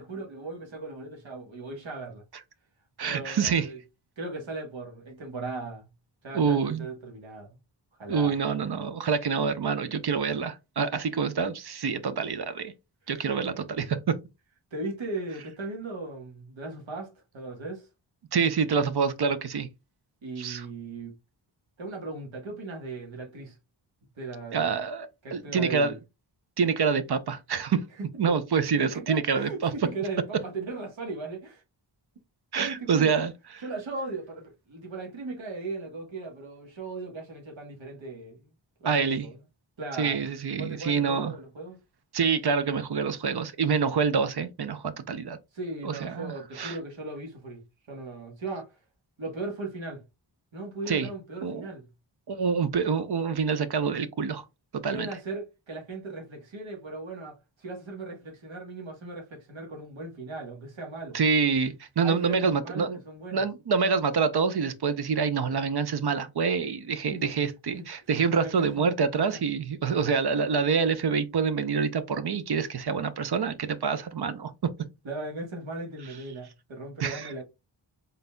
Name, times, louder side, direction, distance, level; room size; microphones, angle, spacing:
voice 1, 0.0-2.2 3.0-3.8 4.2-5.9 6.2-7.5 8.0-8.3 13.1-13.4 14.7-17.9 20.2-21.2 21.8-23.6 24.2-24.7 25.2-26.0 28.8-31.6 32.5-33.3 33.6-38.5 38.8-39.4 39.8-40.3 40.6-41.8 45.5-47.6 47.9-48.8 49.2-50.0 50.5-51.9 54.9-61.2 62.0-63.5 67.1-67.3 67.8-67.9 68.3-69.4 75.0-77.4, right 3 dB, 75° right, 1.4 m, -38 dB
voice 2, 3.0-3.7 6.3-6.9 8.1-12.7 13.1-14.1 18.3-19.7 20.4-20.7 24.5-25.9 26.6-27.8 28.2-29.7 32.5-33.3 38.9-39.3 40.0-41.3 42.1-45.4 45.8-46.8 50.9-51.1 51.4-51.7 52.3-54.4 54.7-55.1 61.1-63.0 63.3-74.7 77.0-77.3, right 5 dB, 55° right, 0.6 m, -26 dB
3.9 x 3.9 x 2.2 m
wide cardioid pair, 100°, 46 cm